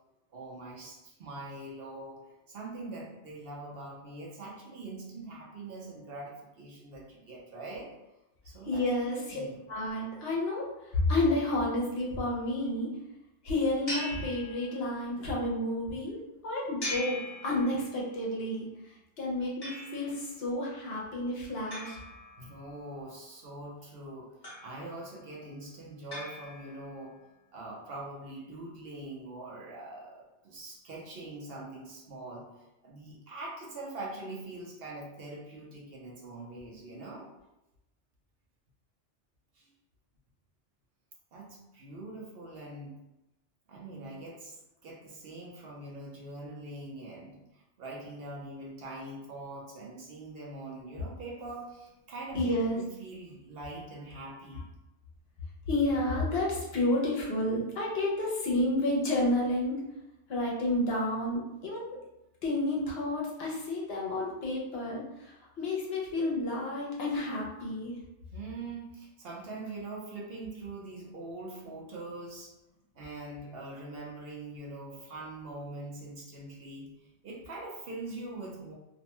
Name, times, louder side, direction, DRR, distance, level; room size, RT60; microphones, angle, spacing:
voice 1, 0.3-2.2 2.5-7.9 8.4-9.6 22.4-24.3 24.6-27.1 27.5-32.5 32.8-37.3 39.6-39.7 41.3-43.0 43.7-44.6 44.8-54.6 68.3-72.5 72.9-76.9 77.2-78.7, right 2 dB, 60° right, -3 dB, 0.8 m, -43 dB
voice 2, 8.7-9.4 9.7-12.9 13.4-18.6 19.2-22.0 52.3-52.8 55.7-59.8 60.3-61.8 62.4-68.0, left 1 dB, 65° left, -4 dB, 0.9 m, -30 dB
sound 1, 13.9-15.1 16.8-18.1 19.6-20.3 21.7-22.9 24.4-25.1 26.1-27.0, left 1 dB, 35° left, 0.8 m, -41 dB
2.6 x 2.1 x 2.9 m, 0.93 s
omnidirectional pair, 1.2 m